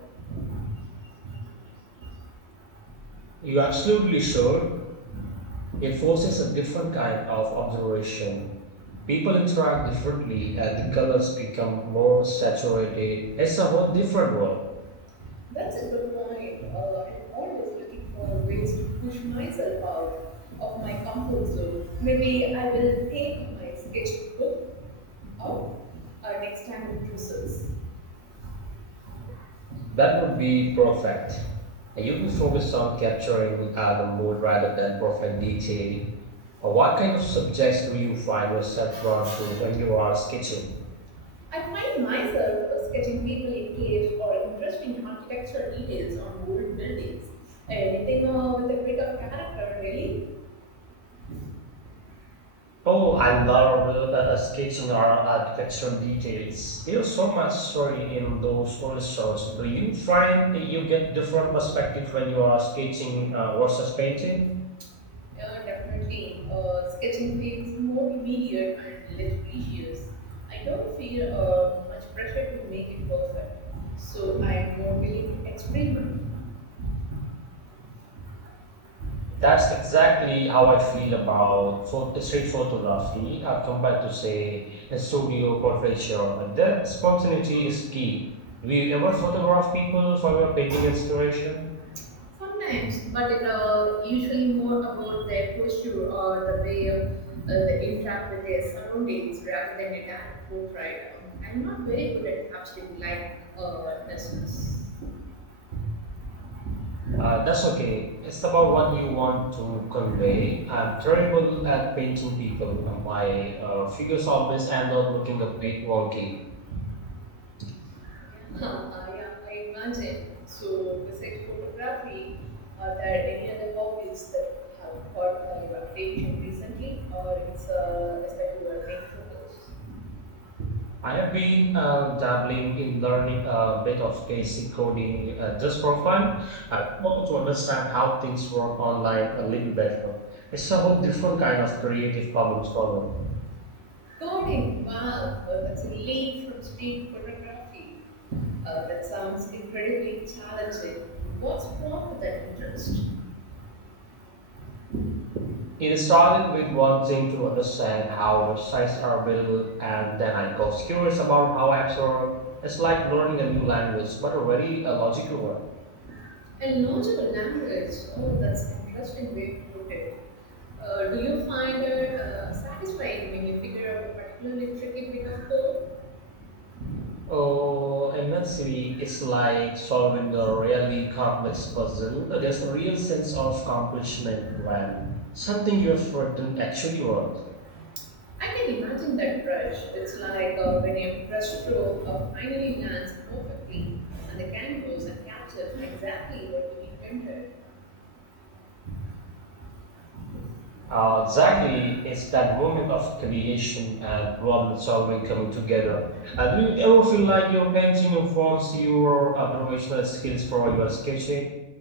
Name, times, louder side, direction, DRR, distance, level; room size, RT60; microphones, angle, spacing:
voice 1, 3.4-4.6 5.8-8.5 9.1-14.6 29.9-31.4 32.0-36.0 36.6-40.6 52.8-64.5 79.4-88.2 88.6-91.7 107.2-116.3 131.0-143.1 155.8-162.3 162.6-165.6 177.3-185.0 185.4-187.3 200.9-206.0 206.4-211.4, right 3 dB, 90° right, -1 dB, 0.4 m, -24 dB
voice 2, 15.5-17.6 18.2-18.7 19.0-20.1 20.6-21.7 22.0-24.1 24.4-24.5 25.4-25.6 26.2-27.5 32.3-32.4 38.9-39.5 41.5-47.1 47.7-50.1 51.3-51.4 65.4-65.6 65.9-68.7 69.1-69.3 69.5-69.9 70.6-71.7 72.2-72.8 73.1-73.4 74.1-76.0 76.8-76.9 90.7-90.9 92.4-97.0 97.5-100.2 100.5-100.9 101.4-102.3 102.8-103.2 103.6-104.7 107.1-107.2 108.8-108.9 110.1-110.2 112.8-112.9 118.5-120.1 120.6-121.0 121.2-122.2 122.8-123.9 124.3-124.4 124.8-124.9 125.1-127.4 127.7-129.0 129.3-129.4 144.2-146.3 146.8-147.6 148.6-150.1 150.4-151.0 151.2-152.9 154.9-155.0 155.4-155.5 163.5-163.6 166.6-170.0 170.8-174.0 174.4-174.7 175.0-175.7 184.5-184.6 188.4-193.4 193.7-193.8 194.3-195.0 195.3-196.6 197.0-197.4 210.7-210.8, right 1 dB, 55° right, -3 dB, 1.2 m, -28 dB
4.6 x 3.8 x 2.5 m, 1.0 s
omnidirectional pair, 1.4 m